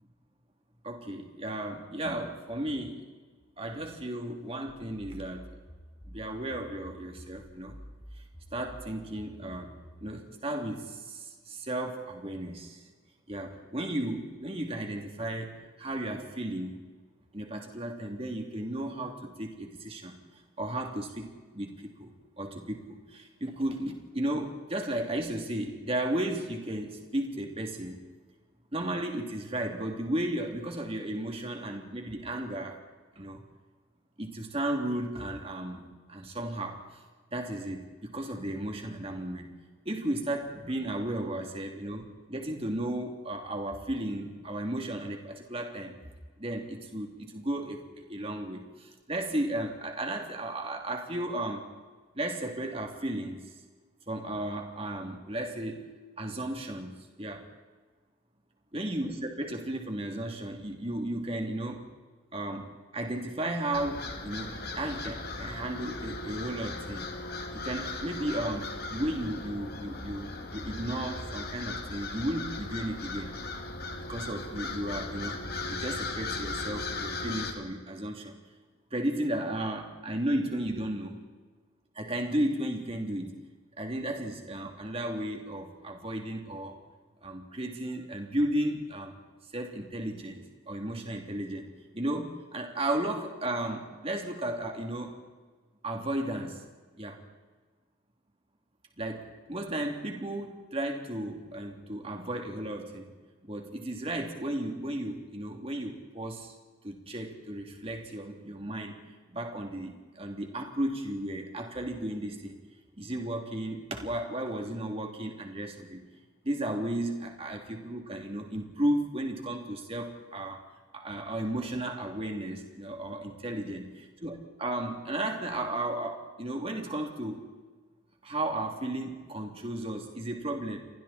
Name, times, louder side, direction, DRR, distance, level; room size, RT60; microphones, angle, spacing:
voice 1, 0.8-3.0 3.6-5.5 6.1-7.7 8.5-12.8 13.3-16.8 17.3-20.2 20.6-28.0 28.7-32.8 33.1-33.4 34.2-36.8 37.3-39.5 39.8-46.0 46.4-51.7 52.1-53.5 54.1-55.8 56.2-57.4 58.7-61.8 62.3-67.1 67.5-73.3 74.1-75.4 75.7-78.3 78.9-81.3 81.9-83.3 83.8-86.8 87.2-89.2 89.5-91.7 91.9-95.2 95.8-96.6 97.0-97.2 99.0-103.1 103.4-106.5 106.8-109.0 109.3-112.6 113.0-116.0 116.4-120.6 120.9-123.8 124.2-124.3 124.6-127.4 128.2-130.8, right 1 dB, 30° right, 2 dB, 3.0 m, -34 dB
sound 1, 5.0-10.1, equal, 20° left, 4.2 m, -49 dB
sound 2, 63.7-77.5, left 3 dB, 50° left, 2.4 m, -37 dB
30.0 x 23.0 x 4.4 m, 1.4 s
head